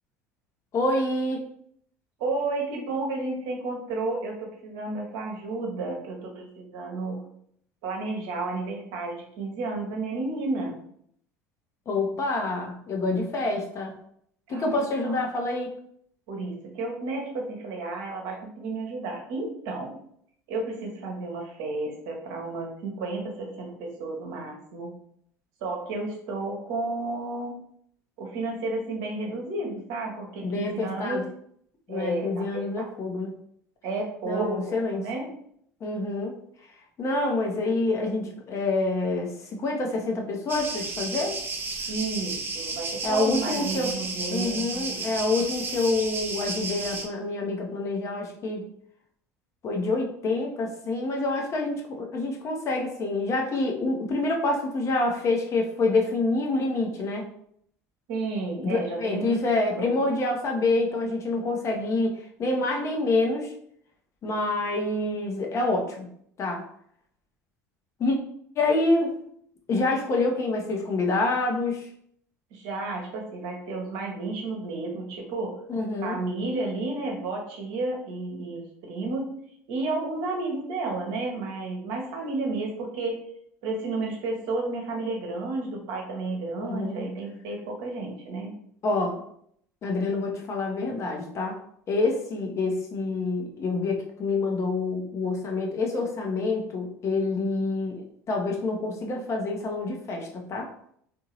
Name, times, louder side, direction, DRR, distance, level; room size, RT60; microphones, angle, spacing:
voice 1, 0.7-1.4 11.9-14.0 14.5-15.7 30.4-31.2 31.9-33.3 34.3-35.1 35.8-36.3 37.0-41.4 43.0-43.9 44.3-48.7 49.6-57.3 58.6-63.5 64.2-66.1 66.4-66.6 68.0-68.2 68.5-69.1 69.7-71.9 75.7-76.2 86.6-87.1 88.8-89.2 89.8-91.6 91.9-100.7, left 2 dB, 35° left, 1 dB, 0.8 m, -27 dB
voice 2, 2.2-7.2 7.8-10.8 14.5-14.8 15.0-15.2 16.3-19.9 20.5-24.9 25.6-27.6 28.2-31.2 31.9-32.9 33.8-35.3 41.9-44.9 58.1-59.4 59.8-60.1 72.5-75.5 76.0-79.3 79.7-83.2 83.6-88.5, right 3 dB, 55° right, 1 dB, 1.0 m, -32 dB
sound 1, 40.5-47.1, right 3 dB, 25° right, 0.6 m, -33 dB
3.6 x 2.6 x 2.9 m, 0.67 s
figure-of-eight pair, 65°, 8 cm